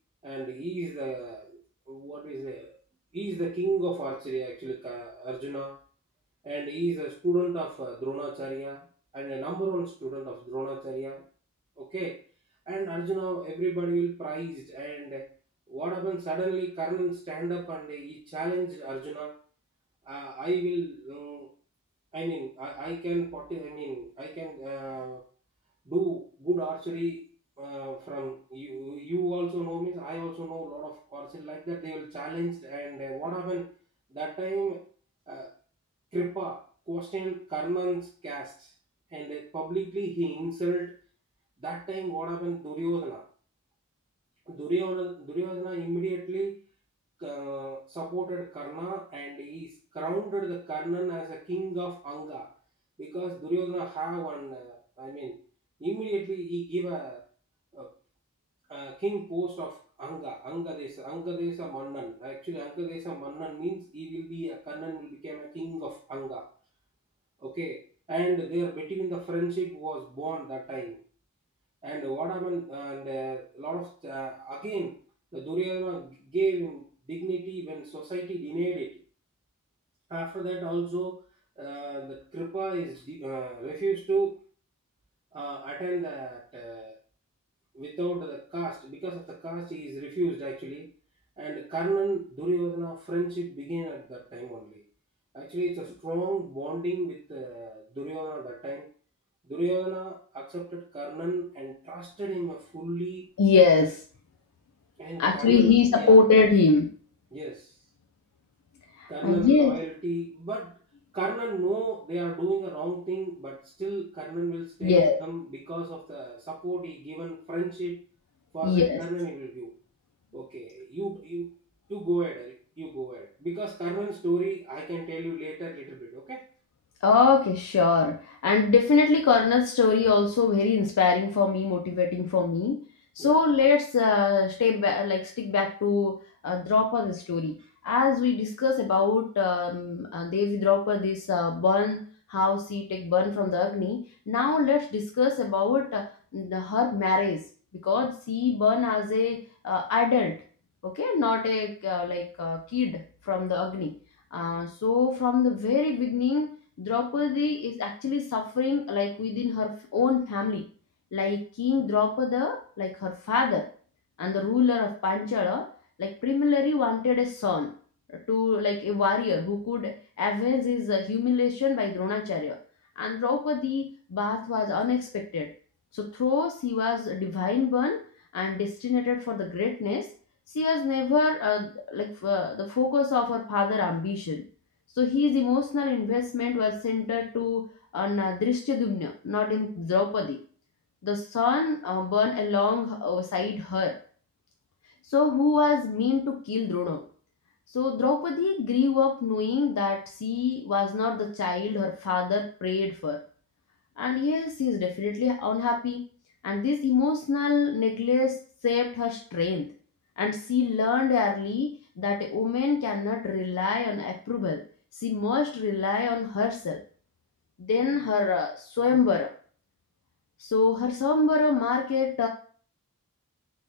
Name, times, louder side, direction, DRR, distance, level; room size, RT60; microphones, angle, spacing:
voice 1, 0.2-1.6 1.9-2.7 3.1-5.8 6.4-8.9 9.1-11.2 11.8-12.2 12.7-15.3 15.7-19.3 20.1-21.5 22.1-25.2 25.9-27.2 27.6-33.7 34.1-34.8 35.3-35.5 36.1-38.7 39.1-40.9 41.6-43.2 44.5-46.6 47.2-52.5 53.0-55.4 55.8-57.2 57.7-57.9 58.7-66.5 67.4-67.8 68.1-71.0 71.8-74.9 75.3-78.9 80.1-81.2 81.6-84.3 85.3-87.0 87.7-90.9 91.4-94.8 95.3-98.9 99.5-103.2 105.0-106.2 107.3-107.7 109.1-110.7 111.1-118.0 118.5-119.7 120.3-121.5 121.9-126.4 133.2-133.4, right 2 dB, 25° right, -3 dB, 0.5 m, -33 dB
voice 2, 103.4-104.0 105.2-106.9 109.0-109.7 114.8-115.2 118.6-119.0 127.0-132.8 133.2-136.2 136.4-137.6 137.8-142.0 142.3-146.1 146.3-147.4 147.8-150.3 150.8-153.9 154.3-160.6 161.1-163.7 164.2-165.7 166.0-167.7 168.3-172.6 173.0-175.5 175.9-178.0 178.3-180.1 180.5-184.4 185.0-187.7 187.9-190.4 191.0-194.0 195.1-197.0 197.7-203.2 204.0-206.0 206.4-209.7 210.2-211.7 212.0-214.6 215.0-216.8 217.6-219.3 220.4-222.3, left 5 dB, 90° left, 3 dB, 0.4 m, -25 dB
3.5 x 2.6 x 3.4 m, 0.43 s
head